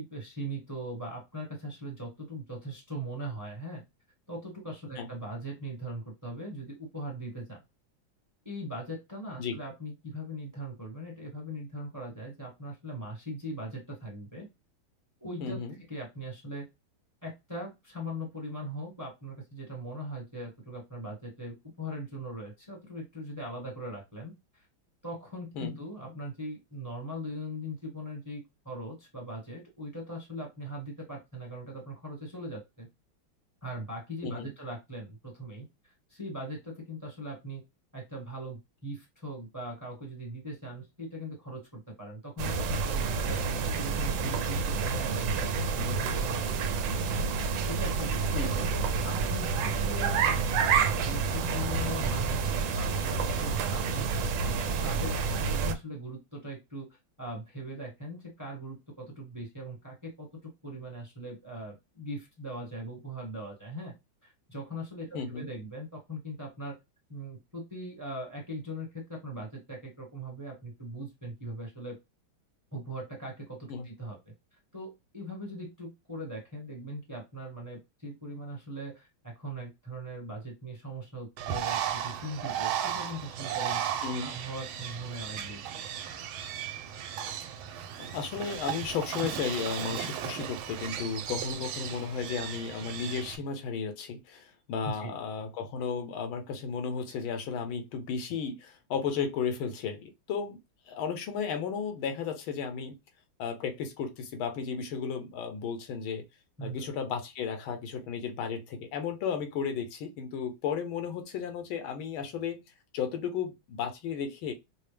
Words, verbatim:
সীমিত বা আপনার কাছে আসলে যতটুকু যথেষ্ট মনে হয়, হ্যাঁ? ততটুকু আসলে হ্যাঁ। একটা বাজেট নির্ধারণ করতে হবে যদি উপহার দিতে চান। এই বাজেটটা না জি। আসলে আপনি কিভাবে নির্ধারণ করবেন? এটা এভাবে নির্ধারণ করা যায় যে আপনার আসলে মাসিক যেই বাজেটটা থাকবে, হুম, ঐটা হুম। থেকে আপনি আসলে একটা সামান্য পরিমাণ হোক বা আপনার কাছে যেটা মনে হয় যে এতটুকু আপনার বাজেটে উপহারের জন্য রয়েছে, অতটুকু একটু যদি আলাদা করে রাখলেন, তখন হুম। কিন্তু আপনার যেই নরমাল দৈনন্দিন জীবনের যেই খরচ বা বাজেট, ঐটা তো আসলে আপনি হাত দিতে পারছেন না। কারণ ওটা তো আপনার খরচে চলে যাচ্ছে। আর বাকি যে হুম, হুম। বাজেটটা রাখলেন প্রথম এই, সেই বাজেটটাতে কিন্তু আসলে আপনি একটা ভালো গিফট হোক বা কাউকে যদি দিতে চান, সেইটা কিন্তু খরচ করতে পারেন। তখন কিন্তু আপনার খরচটা ওইরকম বেশি চলে যাবে না বা বেশি খরচ হতে হবে না। এটা একটা বিষয়। হুম, হুম। আর হচ্ছে গিয়ে সবচেয়ে গুরুত্বপূর্ণ মানুষজন বা আপনার যে কাজিন আছে, তাদের তাদের আসলে গুরুত্বটা একটু আ ভেবে দেখেন যে কার গুরুত্ব কতটুক বেশি এবং কাকে কতটুক পরিমাণে আসলে আ গিফট দেওয়া যায় বা উপহার দেওয়া যায়, হ্যাঁ? যখন আসলে এটা হুম, ভেবে হুম। দেখবেন তখন কিন্তু আপনার উম প্রতি আ একেকজনের ক্ষেত্রে আপনার বাজেটটা একেক রকম হবে। আপনি একটু বুঝবেন কিভাবে আসলে উপহারটা কাকে কতটুক হুম। দিতে হবে। তো এভাবে যদি একটু করে দেখেন, দেখবেন কি আপনার মানে যে পরিমাণ আসলে এখন এক ধরনের বাজেট নিয়ে সমস্যা হচ্ছে বা একটু চিন্তিত, সেটা কিন্তু আসলে পরে হুম। না হওয়ার সম্ভাবনাই অনেক বেশি। আসলে আমি সবসময় চাই আ মানুষকে খুশি করতে। কিন্তু কখনো, কখনো মনে হয় যে আমি আমার নিজের সীমা ছাড়িয়ে যাচ্ছি। বা জি। আ কখনো আমার কাছে মনে হচ্ছে যে আসলে আমি একটু বেশি অপচয় করে ফেলছি আরকি। তো অনেক সময় এমনও দেখা যাচ্ছে যে আমি আ প্র্যাকটিস করতেছি বা আপনি যে বিষয়গুলো আ বলছেন যে আ হুম, হুম। কিছুটা বাঁচিয়ে রাখা, কিছুটা নিজের বাজেট থেকে এমনটাও আমি করে দেখছি। কিন্তু পরে মনে হচ্ছে যেন যে আমি আসলে যতটুকু বাঁচিয়ে রেখে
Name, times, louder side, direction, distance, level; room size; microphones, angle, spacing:
voice 1, 0.0-3.8 4.3-7.6 8.4-14.5 15.2-15.6 15.9-16.7 17.2-24.3 25.0-32.9 33.6-35.7 36.1-37.6 37.9-43.4 43.8-47.3 47.7-48.7 49.0-54.4 54.8-56.9 57.2-63.9 64.2-66.7 67.1-72.0 72.7-74.2 74.7-83.8 84.2-85.9 94.8-95.2 106.6-106.9, equal, 15° right, 0.9 m, -40 dB
voice 2, 15.4-15.8 25.5-25.8 34.2-34.5 48.3-48.6 65.1-65.5 73.7-73.9 84.0-84.3 88.0-100.6 100.9-102.9 103.4-106.2 106.6-112.6 112.9-114.5, left 6 dB, 85° left, 1.6 m, -34 dB
sound 1, 42.4-55.7, right 5 dB, 70° right, 1.3 m, -29 dB
Bird, 81.4-93.4, right 9 dB, 90° right, 1.4 m, -35 dB
5.6 x 2.1 x 3.3 m
omnidirectional pair, 2.2 m